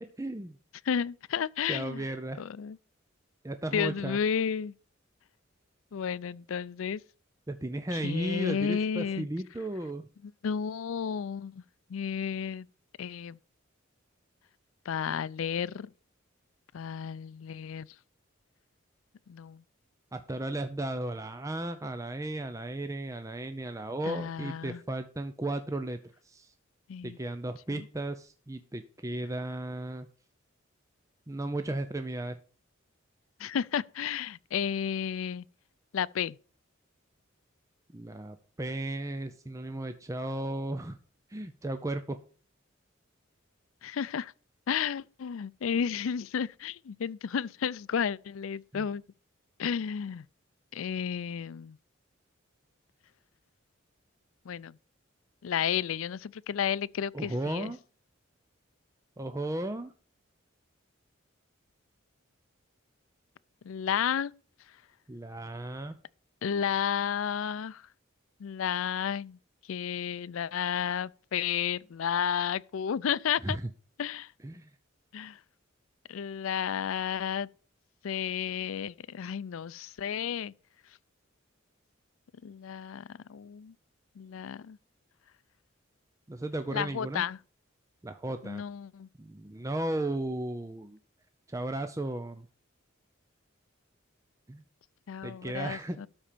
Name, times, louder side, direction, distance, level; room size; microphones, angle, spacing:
voice 1, 0.0-0.5 1.7-2.4 3.4-4.2 7.5-10.1 20.1-26.0 26.2-26.5 27.0-30.1 31.3-32.4 37.9-41.0 41.3-42.2 48.7-48.9 57.1-57.8 59.2-59.9 65.1-66.0 73.4-73.6 74.4-74.7 86.3-87.2 88.0-88.6 89.2-91.0 91.5-92.5 94.5-94.6 95.2-96.0, right 1 dB, 15° right, 0.6 m, -35 dB
voice 2, 0.9-2.1 2.4-2.8 3.7-4.7 5.9-7.0 7.9-9.3 10.2-11.6 11.9-12.7 13.0-13.4 14.9-15.9 16.7-17.9 19.3-19.6 24.0-24.8 26.9-27.2 27.7-27.9 33.4-35.5 35.9-36.4 43.8-44.3 44.7-49.0 49.6-50.3 50.7-51.8 54.4-54.8 55.4-57.7 63.6-64.3 66.4-67.9 68.4-69.4 69.6-73.6 74.0-74.3 75.1-75.4 76.1-77.5 78.0-80.5 82.4-83.7 84.2-84.8 86.7-87.4 88.4-89.1 95.1-96.1, left 8 dB, 80° left, 0.4 m, -32 dB
12.5 x 4.4 x 6.7 m
head